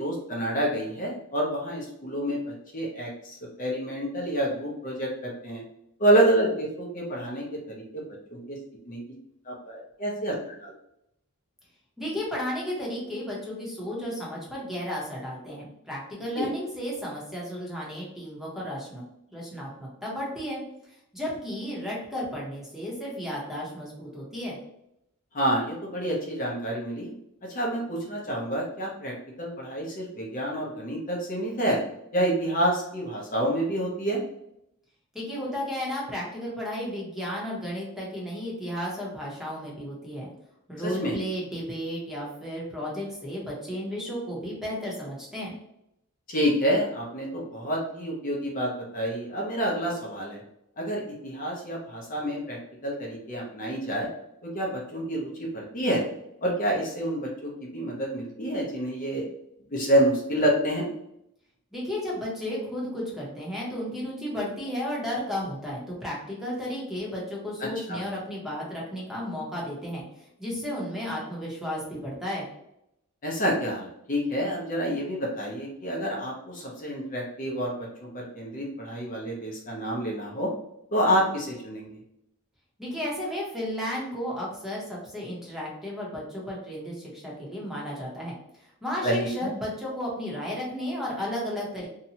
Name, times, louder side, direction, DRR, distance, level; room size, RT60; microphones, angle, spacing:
voice 1, 0.0-5.6 6.0-8.0 8.3-8.6 8.9-9.0 9.4-10.7 16.3-16.5 25.3-27.1 27.5-31.8 32.1-34.2 40.8-41.2 46.3-50.4 50.8-54.1 54.4-56.0 56.4-59.2 59.7-60.9 67.6-68.0 73.2-80.5 80.9-81.9 89.0-89.5, right 1 dB, 40° left, -3 dB, 0.6 m, -28 dB
voice 2, 12.0-19.0 19.3-20.6 21.1-24.6 35.1-40.3 40.7-45.5 61.7-72.5 82.8-88.3 88.8-91.9, equal, ahead, -5 dB, 0.8 m, -33 dB
2.7 x 2.2 x 2.7 m, 0.80 s
head